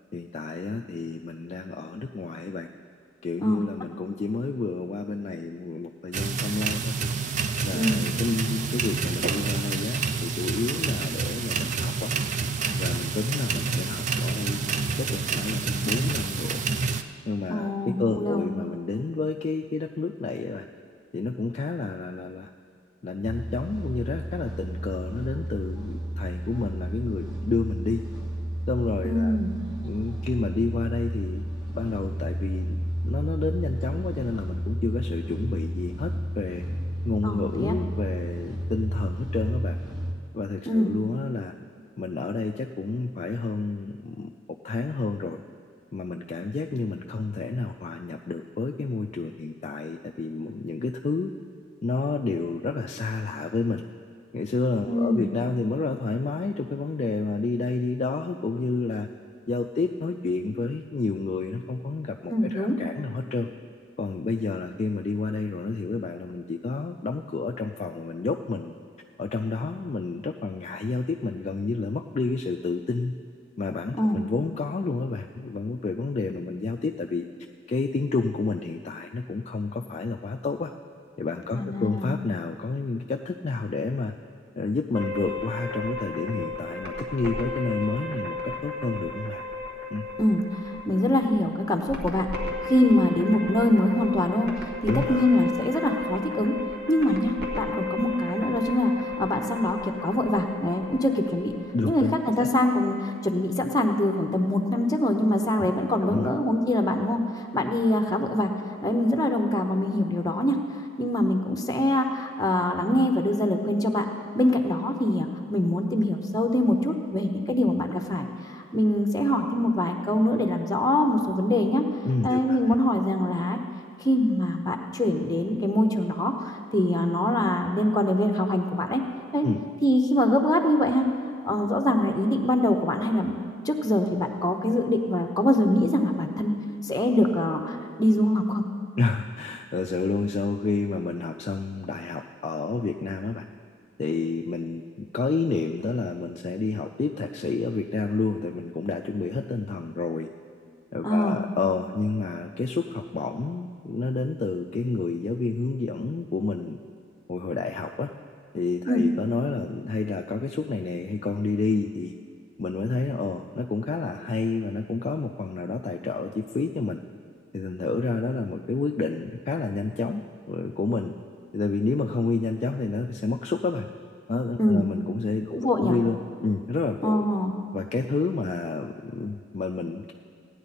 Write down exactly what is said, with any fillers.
Hiện tại á, thì mình đang ở nước ngoài á bạn, kiểu Ờ. như là, mình cũng chỉ mới vừa qua bên này một thời gian không lâu thôi. Và Ừm. cái cái việc mà mình đi qua đây á, thì chủ yếu là để mà mình học á, và mình tính là mình sẽ học ở đây chắc là phải là bốn năm nữa. Nhưng mà Ồ, cái cơ hội mà lâu. mình đến với cái cái đất nước này á bạn, thì nó cũng khá là là là là là nhanh chóng, cũng như rất khá là tình cờ, nó đến từ thầy của mình là cái người đưa mình đi. Xong rồi là, Ừm. ừm, khi mà đi qua đây thì ban đầu tại vì nó nó đến nhanh chóng quá cho nên là mình cũng chưa có sự chuẩn bị gì hết về Ờ, ngôn thế ngữ, á? về tinh thần hết trơn á bạn. Và thực sự Ừm. luôn á là mình ở đây chắc cũng phải hơn, một tháng hơn rồi, mà mình cảm giác như mình không thể nào hòa nhập được với cái môi trường hiện tại, tại vì m những cái thứ nó đều rất là xa lạ với mình. Ngày xưa là ở Việt Nam thì Ừm. mình rất là thoải mái trong cái vấn đề mà đi đây đi đó, cũng như là giao tiếp nói chuyện với nhiều người, nó không có gặp một Ừm, cái rào đúng. cản nào hết trơn. Còn bây giờ là khi mà đi qua đây rồi, nói thiệt với bạn là mình chỉ có đóng cửa ở trong phòng và mình nhốt mình ở trong đó, mình rất là ngại giao tiếp, mình gần như là mất đi cái sự tự tin mà bản Ờ. thân mình vốn có luôn á bạn, vẫn về vấn đề mà mình giao tiếp. Tại vì cái tiếng Trung của mình hiện tại nó cũng không có phải là quá tốt á, thì bạn có cái phương pháp À. nào, có những cái cách thức nào để mà, ờ, giúp mình vượt qua trong cái thời điểm hiện tại mà thích nghi với cái nơi mới này một cách tốt hơn được hông bạn? Ừm. Ừm, mình rất là hiểu cái cảm xúc của bạn khi mà đến một nơi mới hoàn toàn, đúng không? Thì Đúng tất rồi. nhiên là sẽ rất là khó thích ứng. Nhưng mà nhá, bạn còn có một cái nữa đó chính là, ờ, bạn sang đó, kiểu, quá vội vàng, đấy, cũng chưa kịp chuẩn bị. Những Đúng, người đúng, khác người chính ta xác. sang còn chuẩn bị sẵn sàng từ khoảng tầm một năm trước rồi, nhưng mà sang đấy vẫn còn bỡ ngỡ, Ừm. huống chi là bạn, đúng không? Bạn đi, a, khá vội vàng. Đấy, mình rất là đồng cảm và mình hiểu điều đó nha. Nhưng mà mình cũng sẽ, ờ, lắng nghe và đưa ra lời khuyên cho bạn. Bên cạnh đó thì, à, mình muốn tìm hiểu sâu thêm một chút về những cái điều mà bạn gặp phải. Mình sẽ hỏi thêm một vài câu nữa để làm rõ một số vấn đề nhá. Ừm, được Đấy, mình bạn. muốn hỏi rằng là ấy, khi mà bạn chuyển đến cái môi trường đó thì, à, nó là liên quan đến việc học hành của bạn ấy. Đấy, Ừm. thì khi mà gấp gáp như vậy ha, ờ, rõ ràng là ý định ban đầu của bạn hay là trước giờ thì bạn có cái dự định và có bao giờ nghĩ rằng là bản thân sẽ được, ờ, đi du học không? Thật sự luôn, sau khi mà mình học xong đại học ở Việt Nam á bạn, thì mình có ý niệm đó là mình sẽ đi học tiếp thạc sĩ ở Việt Nam luôn, tại mình cũng đã chuẩn bị hết tinh thần rồi. Ờ, Ờ. và ờ, nhưng mà cái suất học bổng nó đến từ cái người giáo viên hướng dẫn của mình hồi hồi đại học á, thì thầy có Ừm. nói là "Hay là có cái suất này nè, hay con đi đi." Thì mình mới thấy, ờ, nó cũng khá là hay và nó cũng có một phần nào đó tài trợ chi phí cho mình, thì thành thử ra đó là một cái quyết định khá là nhanh chóng, ờ, của mình. Tại vì nếu mà không đi nhanh chóng thì nó sẽ mất suất á bạn. Đó, nên là mình Ừm, cũng sẽ cũng mình vội cũng nhỉ? đi luôn, ừm, rất là Ờ. vội. Và cái thứ mà, ừm, mà mình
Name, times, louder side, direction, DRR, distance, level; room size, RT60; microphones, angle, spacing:
voice 1, 0.1-2.7 3.2-6.9 7.6-12.1 12.7-16.7 17.3-20.6 21.1-22.5 23.0-28.0 28.7-29.4 29.8-31.4 31.8-32.8 33.0-36.6 37.1-39.8 40.3-41.5 42.0-44.3 44.6-45.4 45.9-51.3 51.8-53.8 54.3-59.1 59.5-63.5 64.0-68.7 69.2-73.1 73.6-77.2 77.7-80.7 81.2-84.2 84.6-89.4 89.9-90.1 94.9-95.3 101.7-102.5 105.6-105.7 106.0-106.3 122.0-122.6 129.4-129.6 139.0-143.4 144.0-150.3 150.9-156.8 157.3-158.1 158.5-162.1 162.6-167.0 167.5-170.2 170.5-171.1 171.5-173.9 174.3-177.3 177.7-180.1, left 3 dB, 35° left, 4 dB, 0.3 m, -29 dB
sound 1, 6.1-17.0, right 4 dB, 40° right, 0.4 m, -28 dB
voice 2, 17.5-18.5 29.0-29.5 37.2-37.7 40.7-40.9 54.9-55.3 62.3-62.7 74.0-74.2 81.5-82.1 90.2-90.4 90.9-92.3 92.6-94.5 94.8-96.5 96.9-101.5 101.8-107.2 107.5-108.5 108.8-110.6 111.0-114.1 114.3-121.8 122.2-123.6 124.0-129.0 129.3-129.5 129.8-131.1 131.4-133.4 133.7-136.5 136.8-138.6 151.0-151.4 158.9-159.0 174.6-174.9 175.5-176.0 177.0-177.5, left 1 dB, 20° left, 5 dB, 0.8 m, -24 dB
sound 2, 23.2-40.1, equal, 20° right, 1.2 m, -32 dB
sound 3, 84.9-102.0, left 2 dB, 55° right, 1.5 m, -34 dB
16.5 x 9.6 x 4.2 m, 2.2 s
head